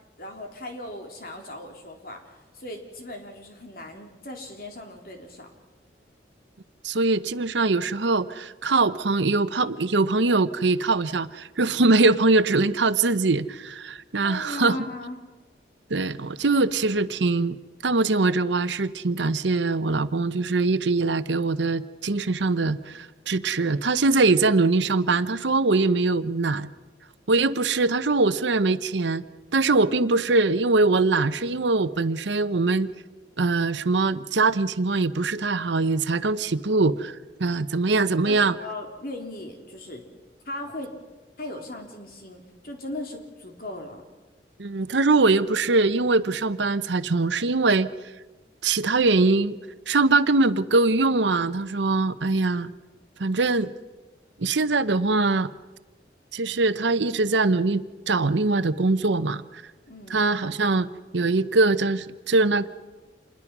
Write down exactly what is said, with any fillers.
然后他又想要找我说话，所以基本上就是很难在时间上能对得上。所以基本上有时候靠朋有朋有朋友可以靠一下，如果没有朋友，只能靠自己。然后嗯，对，我就其实挺，到目前为止，我还是挺感谢我老公，就是一直以来给我的精神上的支持。他现在也在努力上班，他说我也没有懒，我又不是，他说我虽然没钱，但是我并不是因为我懒，是因为我本身我们呃什么家庭情况也不是太好，也才刚起步，呃怎么样怎么他只样。要愿意，就是他会，他有上进心，就真的是足够了。嗯，他说我又不是因为不上班才穷，是因为其他原因，上班根本不够用啊。他说，哎呀，反正你现在的话，就是他一直在努力找另外的工作嘛。他好像有一个叫就是那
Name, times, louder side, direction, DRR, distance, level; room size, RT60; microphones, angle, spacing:
voice 1, 0.2-2.2 2.5-5.5 14.2-15.2 38.2-40.0 40.5-40.9 41.4-44.0 59.9-60.2, left 1 dB, 50° left, 3 dB, 3.4 m, -38 dB
voice 2, 6.8-14.8 15.9-17.6 17.8-26.7 27.3-29.2 29.5-32.9 33.4-38.6 44.6-47.9 48.6-49.6 49.9-52.7 53.2-53.7 54.4-55.5 56.3-59.4 60.1-62.7, right 3 dB, 80° right, 13 dB, 0.8 m, -22 dB
27.0 x 21.0 x 6.1 m, 1.2 s
head